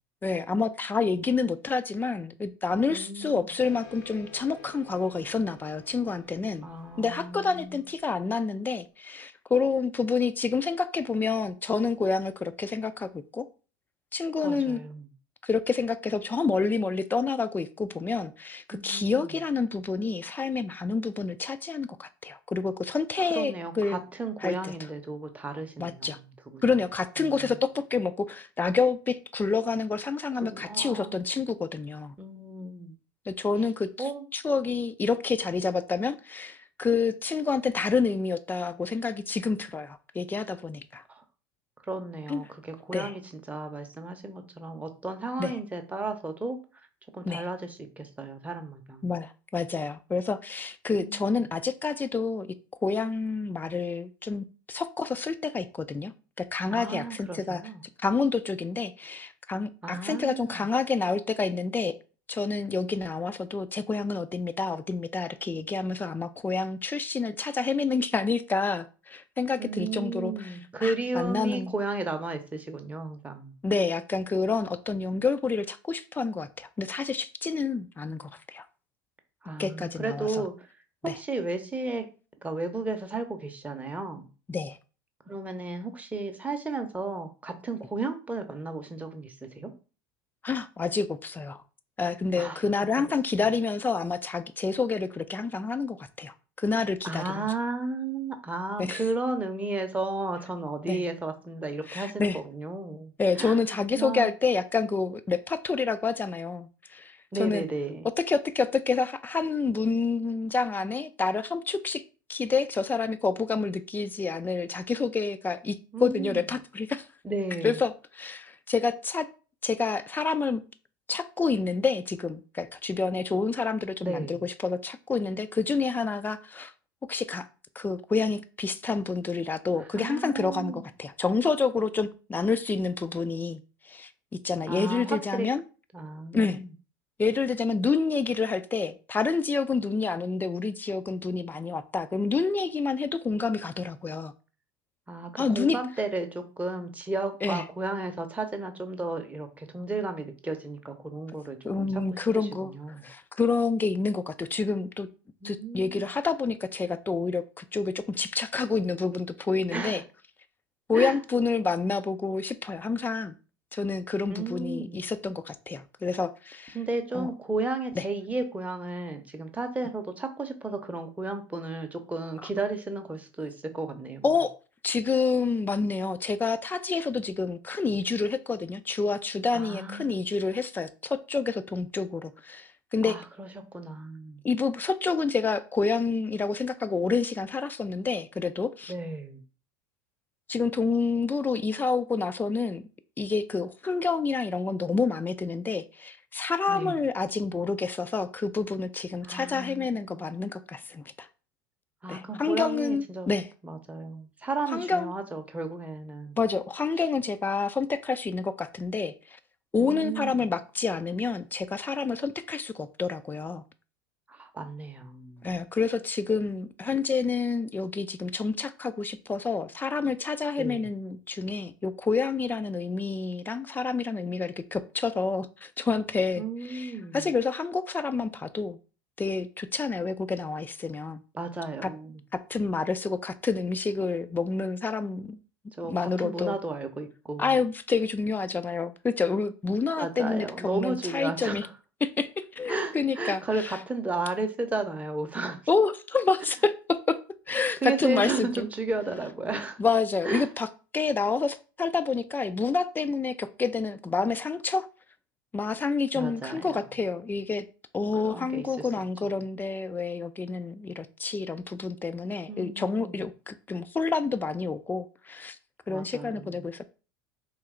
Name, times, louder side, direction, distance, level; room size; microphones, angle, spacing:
voice 1, 0.2-6.7 7.0-13.5 14.1-14.8 15.4-24.0 24.4-24.7 25.8-26.2 26.6-32.1 33.3-41.0 42.3-42.4 42.9-43.1 45.4-45.5 47.3-47.4 49.0-52.5 52.8-56.1 56.4-57.6 58.0-61.9 62.3-71.7 73.6-78.7 79.6-80.4 81.0-81.1 84.5-84.8 90.4-91.6 92.0-97.5 98.8-99.0 100.8-101.1 101.9-102.4 103.2-107.6 108.2-112.0 112.3-117.1 117.6-119.3 119.6-120.6 121.1-126.7 127.1-127.5 127.8-133.6 133.9-134.1 134.4-135.6 136.3-136.6 137.2-144.3 145.4-145.8 147.4-147.7 151.7-152.7 153.0-155.1 155.4-160.0 160.9-163.3 163.7-166.8 167.1-167.3 168.0-168.1 172.4-172.5 174.2-174.6 174.8-183.2 184.4-188.9 190.5-192.8 193.2-201.3 202.1-203.5 204.7-205.1 206.4-209.1 209.7-213.6 215.4-228.8 229.2-231.2 231.8-231.9 232.3-235.4 235.9-236.6 237.4-241.6 242.0-243.8 245.7-247.2 247.5-248.7 249.8-250.7 250.9-254.9 255.5-257.7 257.9-265.6 265.9-266.9, left 4 dB, 15° left, 0.3 m, -28 dB
voice 2, 2.9-3.5 6.6-7.8 14.4-15.1 18.7-19.4 23.3-26.6 27.2-27.5 30.4-31.2 32.2-33.0 34.0-34.2 41.1-41.2 41.8-46.6 47.1-49.1 51.0-51.4 56.7-57.8 59.8-60.7 69.6-73.5 79.4-80.7 81.0-82.1 82.4-84.2 85.3-89.7 92.4-92.6 97.0-104.3 107.3-108.1 115.9-116.5 117.2-117.8 124.0-124.4 129.8-130.9 134.7-135.5 135.9-136.7 145.1-153.1 155.4-156.1 159.7-160.0 160.9-161.2 164.3-165.0 166.7-174.3 179.5-180.1 183.0-184.4 188.9-189.4 196.7-197.0 199.2-200.2 202.0-203.3 203.6-206.4 207.0-207.1 209.8-210.5 214.3-215.5 220.6-220.9 226.4-227.3 231.3-232.2 235.8-237.6 240.0-241.7 242.7-245.6 247.8-249.8 250.2-250.5 256.1-256.8 258.2-258.9 259.2-259.4 262.5-263.2 265.9-266.7, right 3 dB, 10° right, 0.7 m, -34 dB
cymb lowgog, 3.6-8.7, left 8 dB, 70° left, 0.5 m, -51 dB
3.1 x 2.8 x 3.6 m
hypercardioid pair, 85°, 12 cm